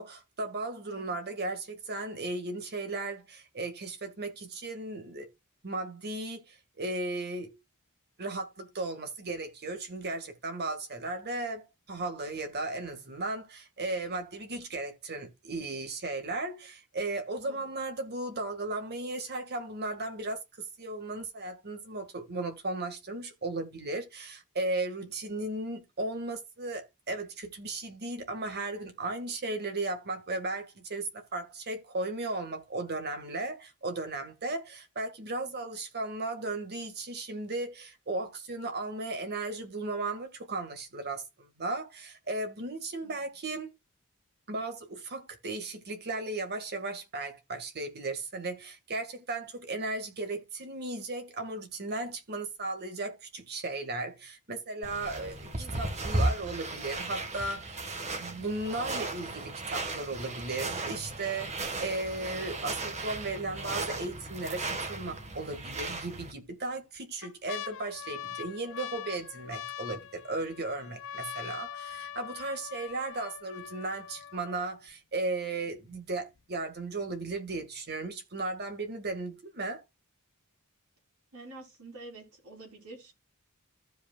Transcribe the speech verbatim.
Hatta bazı durumlarda gerçekten, eee, yeni şeyler, eee, keşfetmek için, eee, maddi, eee, rahatlık da olması gerekiyor. Çünkü gerçekten bazı şeyler de pahalı ya da en azından, eee, maddi bir güç gerektiren, iii, şeyler. Eee, o zamanlarda bu dalgalanmayı yaşarken bunlardan biraz kısıyor olmanız hayatınızı moto monotonlaştırmış olabilir. Eee, rutinin olması evet, kötü bir şey değil ama her gün aynı şeyleri yapmak ve belki içerisine farklı şey koymuyor olmak o dönemle o dönemde belki biraz da alışkanlığa döndüğü için şimdi o aksiyonu almaya enerji bulamaman da çok anlaşılır aslında. Eee, bunun için belki bazı ufak değişikliklerle yavaş yavaş belki başlayabilirsin. Hani, gerçekten çok enerji gerektirmeyecek ama rutinden çıkmanı sağlayacak küçük şeyler. Mesela, eee, kitaplar olabilir. Hatta bunlarla ilgili kitaplar olabilir. İşte, eee, aseton verilen bazı eğitimlere katılmak olabilir gibi gibi. Daha küçük, evde başlayabileceğin yeni bir hobi edinmek olabilir. Örgü örmek mesela. Ha, bu tarz şeyler de aslında rutinden çıkmana, eee, de yardımcı olabilir diye düşünüyorum. Hiç bunlardan birini denedin mi? Yani, aslında evet, olabilir.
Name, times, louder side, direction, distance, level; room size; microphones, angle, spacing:
voice 1, 0.0-5.3 5.6-7.5 8.2-43.7 44.5-57.8 58.2-79.8, right 2 dB, 45° right, 1.7 m, -36 dB
voice 2, 43.0-43.3 55.6-56.0 81.3-83.1, right 2 dB, 80° right, 3.5 m, -49 dB
sound 1, 54.8-66.3, right 2 dB, 30° right, 1.3 m, -35 dB
sound 2, 66.5-66.6 67.0-74.9 75.6-75.7 75.9-76.4 76.9-77.0, left 10 dB, 60° left, 0.5 m, -43 dB
14.5 x 5.3 x 2.3 m
head